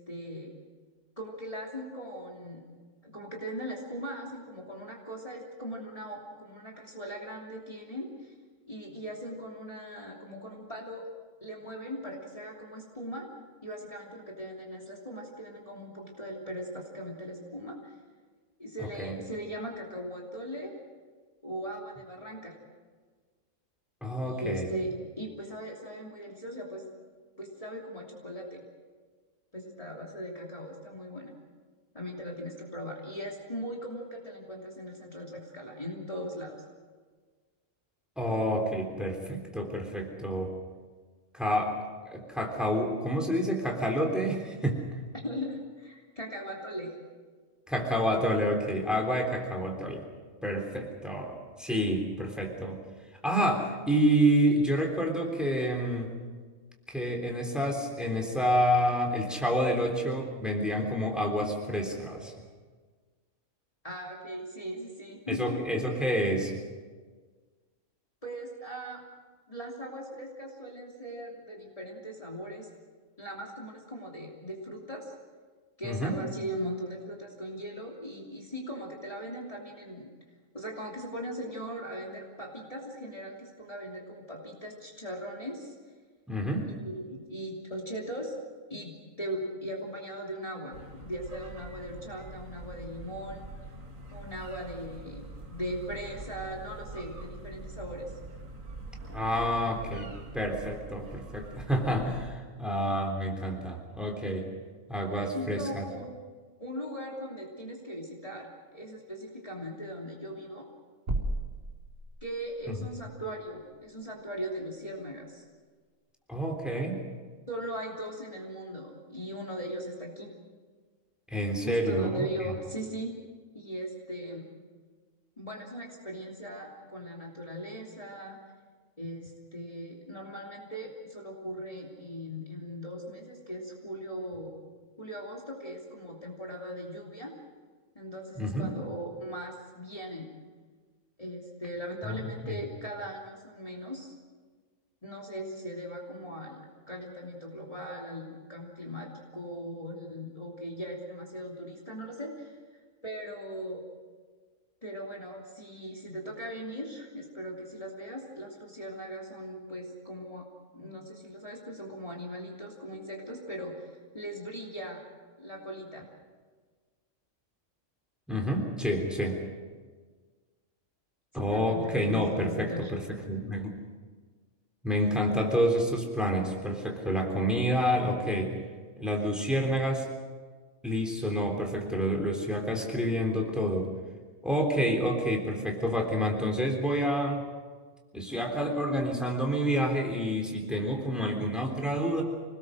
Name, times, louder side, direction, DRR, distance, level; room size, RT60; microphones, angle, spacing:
voice 1, 0.1-0.5 1.2-2.6 3.0-8.3 8.7-11.0 11.4-13.3 13.6-17.9 18.6-20.7 21.4-22.6 24.2-26.9 27.4-28.6 29.5-31.3 31.9-36.6 45.2-46.9 63.8-65.6 68.2-69.0 69.5-72.7 73.2-75.1 75.8-80.1 80.5-85.7 86.8-88.3 88.7-88.9 89.2-93.5 94.1-98.1 105.3-106.1 106.6-108.5 108.7-110.7 112.2-115.4 117.5-120.3 121.6-123.1 123.5-124.5 125.4-128.4 129.0-134.5 135.0-137.3 137.9-140.3 141.2-144.1 145.0-152.6 153.0-153.8 154.8-160.4 160.7-163.8 164.1-165.0 165.4-166.0 171.3-172.9, equal, 25° left, -3 dB, 3.2 m, -39 dB
voice 2, 24.0-24.7 38.2-40.5 41.3-41.7 42.0-44.8 47.7-50.0 50.4-52.8 53.2-56.1 56.9-62.3 65.3-66.5 75.8-76.1 86.3-86.7 99.1-100.1 100.3-104.5 104.9-105.8 116.3-117.0 121.3-122.5 138.4-138.7 142.0-142.5 168.3-169.4 171.3-173.7 174.8-178.5 179.0-180.1 180.8-183.9 184.4-187.4 188.1-192.2, equal, ahead, 1 dB, 3.4 m, -28 dB
sound 1, 90.7-102.3, right 2 dB, 85° right, 2.3 m, -44 dB
sound 2, 111.1-112.7, right 2 dB, 70° right, 3.9 m, -34 dB
26.5 x 20.0 x 6.4 m, 1.5 s
omnidirectional pair, 1.3 m